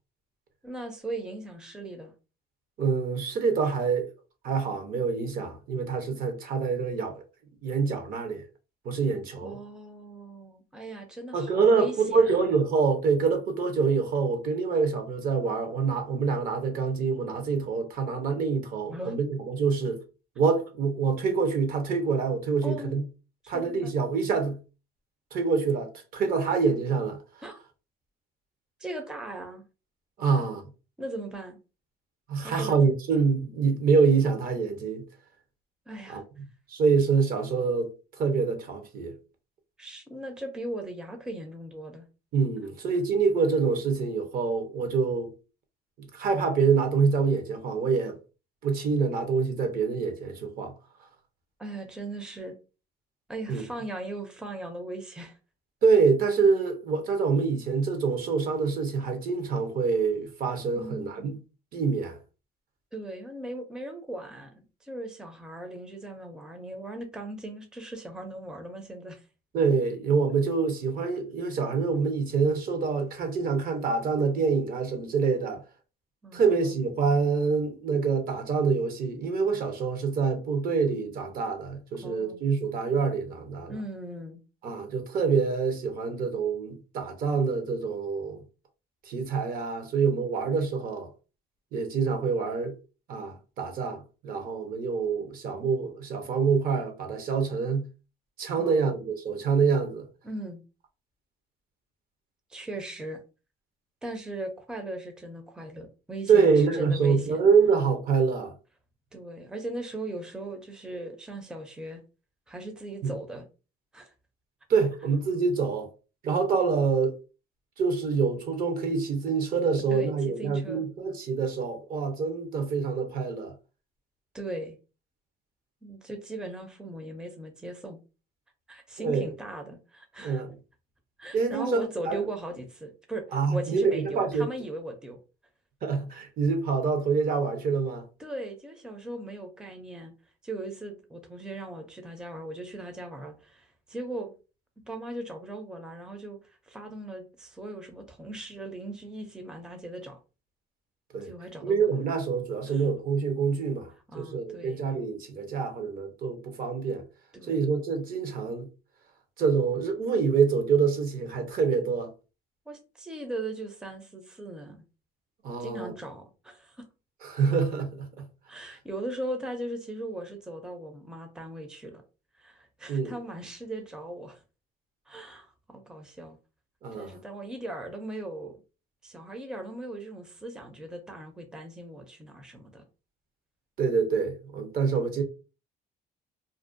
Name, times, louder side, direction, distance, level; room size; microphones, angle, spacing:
voice 1, 0.6-2.1 9.4-12.4 18.9-19.2 22.6-23.0 23.4-23.9 27.4-27.6 28.8-29.7 31.0-31.6 32.4-32.8 35.9-36.2 39.8-42.0 51.6-52.6 53.3-55.4 60.6-61.3 62.9-69.2 76.2-76.7 82.0-82.4 83.7-84.4 98.6-98.9 100.2-100.6 102.5-103.2 104.0-107.4 109.1-112.0 112.5-113.5 113.9-114.1 119.9-120.9 124.3-124.8 125.8-128.0 128.7-130.4 131.2-135.2 138.2-140.1 140.4-144.3 144.9-150.2 151.2-151.9 152.7-152.8 154.1-154.9 157.3-157.6 162.7-164.8 165.6-166.8 168.5-172.0 172.4-174.4 175.1-176.4 177.0-178.6 179.0-182.8, right 1 dB, 5° right, 0.4 m, -38 dB
voice 2, 2.8-4.1 4.4-7.2 7.6-8.4 8.8-9.6 11.3-20.0 20.4-23.0 23.5-24.6 25.3-27.2 30.2-30.7 32.3-35.1 36.1-36.2 36.7-39.2 42.3-45.3 46.0-48.2 48.6-50.7 53.5-53.6 55.8-61.4 61.7-62.2 69.5-75.6 76.3-83.8 84.6-88.4 89.1-91.1 91.7-92.7 93.1-97.9 98.4-100.1 106.3-108.5 113.0-113.2 114.7-115.9 116.2-117.2 117.8-123.5 129.0-129.3 130.2-130.5 131.3-132.3 133.3-134.5 135.8-138.0 151.1-151.3 151.6-157.0 157.4-158.7 159.4-162.1 165.4-165.9 167.2-168.1 172.9-173.1 176.8-177.1 183.8-185.2, right 5 dB, 60° right, 0.7 m, -26 dB
2.5 x 2.1 x 2.5 m
cardioid pair, 110°, 17 cm